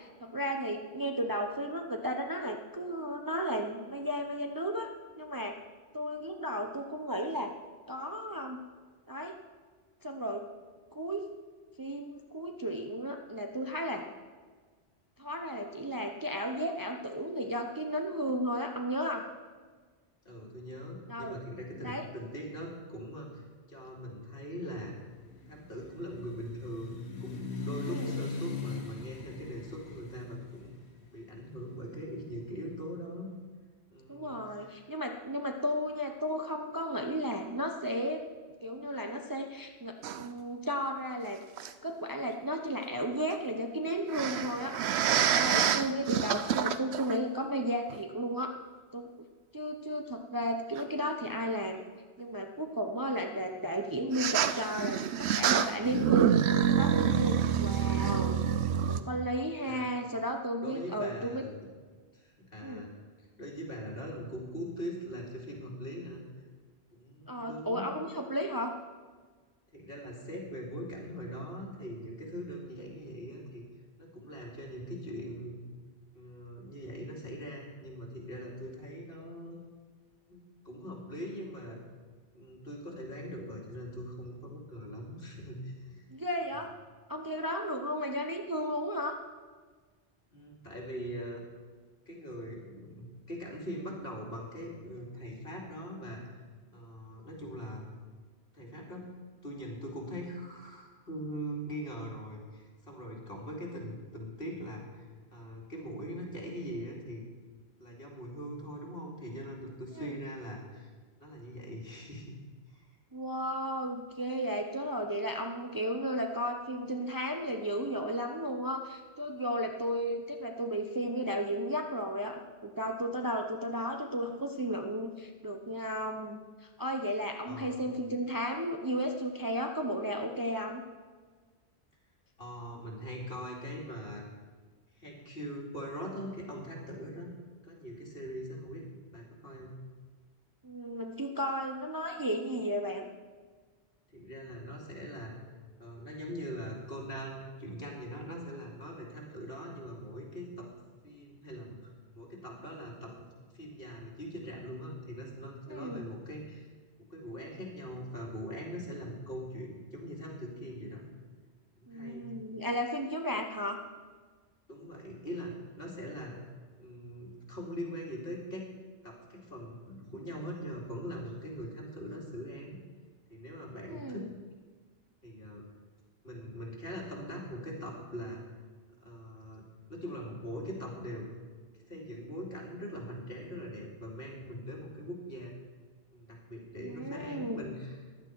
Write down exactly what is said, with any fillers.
Thật ra thì ngay từ đầu phim á, người ta đã nói là cứ nói là mây da mây da nước á, nhưng mà tôi lúc đầu tôi cũng nghĩ là có không đấy, xong rồi cuối phim cuối truyện á, là tôi thấy là hóa ra là chỉ là cái ảo giác ảo tưởng thì do cái nến hương thôi á, ông nhớ không? Ừ, tôi nhớ. Đâu. Nhưng mà thực ra cái tình, tình tiết nó cũng uh, cho mình thấy là anh Tử cũng là một người bình thường, cũng đôi lúc sơ suất mà mà nghe theo cái đề xuất của người ta mà cũng bị ảnh hưởng bởi cái những cái yếu tố đó. Đúng rồi, nhưng mà nhưng mà tôi nha, tôi không có nghĩ là nó sẽ kiểu như là nó sẽ cho ra là kết quả là nó chỉ là ảo giác, là do cái nén hương thôi á. Ngay từ đầu tôi không nghĩ là có mây da thiệt luôn á, tôi chưa chưa thật ra cái cái đó thì ai làm, nhưng mà cuối cùng á là, là đạo diễn biên tập cho là bạn nén hương đó. Wow, có lý ha, sau đó tôi biết ờ tôi biết à đối với bà là đó là một cú twist làm cho phim hợp lý hả? Ờ, ủa ông không thấy hợp lý hả? Thiệt ra là xét về bối cảnh hồi đó thì những cái thứ đơn giản như vậy thì nó cũng làm cho những cái chuyện uh, như vậy nó xảy ra, nhưng mà thiệt ra là tôi thấy nó cũng hợp lý, nhưng mà tôi có thể đoán được rồi cho nên tôi không có bất ngờ lắm. Ghê vậy? Ông kêu đoán được luôn là do nén hương luôn hả? Tại vì uh, cái người cái cảnh phim bắt đầu bằng cái thầy Pháp đó, và uh, nói chung là thầy Pháp đó tôi nhìn tôi cũng thấy nghi ngờ rồi, xong rồi cộng với cái tình tình tiết là uh, cái mũi nó chảy cái gì đó thì là do mùi hương thôi đúng không, thì cho nên tôi suy ra là nó là như vậy. Wow, ok vậy chứ rồi, vậy là ông kiểu như là coi phim trinh thám là dữ dội lắm luôn á. Tôi vô là tôi chắc là tôi bị phim với đạo diễn dắt rồi á, coi tôi tới đâu là tôi tới đó chứ tôi không có suy luận được nha ông. Ôi vậy là ông hay xem phim trinh thám u ét u ca á, có bộ nào ok không? Ờ, mình hay coi cái mà Hercule Poirot á, cái ông thám tử đó, có nhiều cái series đó, không biết bạn có coi không? Mình chưa coi, nó nói gì gì vậy bạn? Thì ra là nó sẽ là uh, nó giống như là Conan truyện tranh gì đó, nó sẽ là nói về thám tử đó, nhưng mà mỗi cái tập phim hay là mỗi cái tập đó là tập phim dài mà chiếu trên rạp luôn á, thì nó, nó sẽ nói về một cái một cái vụ án khác nhau, và vụ án nó sẽ là một câu chuyện giống như Thám Tử Kiên vậy đó. Hay. À là phim chiếu rạp hả? Đúng vậy, ý là nó sẽ là um, không liên quan gì tới các tập các phần của nhau hết, nhưng mà vẫn là một cái người thám tử đó xử án. Thì nếu mà bạn ừ. thích thì uh, mình mình khá là tâm đắc một cái tập là uh, nói chung là mỗi cái tập đều xây dựng bối cảnh rất là hoành tráng, rất là đẹp, và mang mình đến một cái quốc gia đặc biệt để nó phá án. Mình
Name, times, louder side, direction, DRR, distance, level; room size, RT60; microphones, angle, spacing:
voice 1, 0.0-4.9 5.2-5.6 5.9-7.5 7.9-8.6 9.1-9.4 10.0-10.5 10.9-11.3 11.8-14.1 15.2-19.2 21.1-21.4 21.8-22.0 27.9-28.2 34.1-38.2 38.6-41.4 41.8-44.7 45.2-48.5 48.9-49.1 49.5-51.8 52.2-56.3 56.7-58.4 58.9-61.4 62.6-62.8 67.3-68.7 86.1-86.7 87.1-89.2 110.0-110.2 113.1-130.8 140.6-143.1 155.7-156.0 161.9-163.8 173.9-174.3 186.8-187.6, equal, 25° right, 3 dB, 0.6 m, -34 dB
voice 2, 20.2-24.9 25.5-30.7 31.1-33.3 33.9-34.8 59.6-59.9 60.6-61.5 62.1-62.9 63.2-66.2 66.9-68.0 69.7-73.6 74.0-75.6 76.1-79.6 80.3-81.8 82.3-86.0 86.5-86.7 90.3-91.4 92.1-96.4 96.7-97.9 98.5-99.1 99.4-107.2 107.8-110.9 111.2-112.4 112.7-112.9 127.4-127.8 132.4-134.3 135.0-137.3 137.6-139.7 144.1-145.3 145.8-150.7 151.0-151.8 152.1-153.1 153.5-156.7 157.1-161.0 161.8-162.3 164.7-166.4 166.8-168.7 169.0-172.8 173.3-174.3 175.2-175.7 176.2-178.4 179.0-181.3 181.9-185.6 186.1-188.0, equal, 60° left, -1 dB, 2.7 m, -42 dB
sound 1, 24.9-32.9, left 3 dB, 80° left, 1.5 m, -41 dB
sound 2, 40.0-40.2 41.6-41.7 44.1-47.1 47.9-48.0 50.8-50.9 54.1-59.0, right 8 dB, 80° right, 0.9 m, -27 dB
15.0 x 11.0 x 4.6 m, 1.5 s
omnidirectional pair, 1.1 m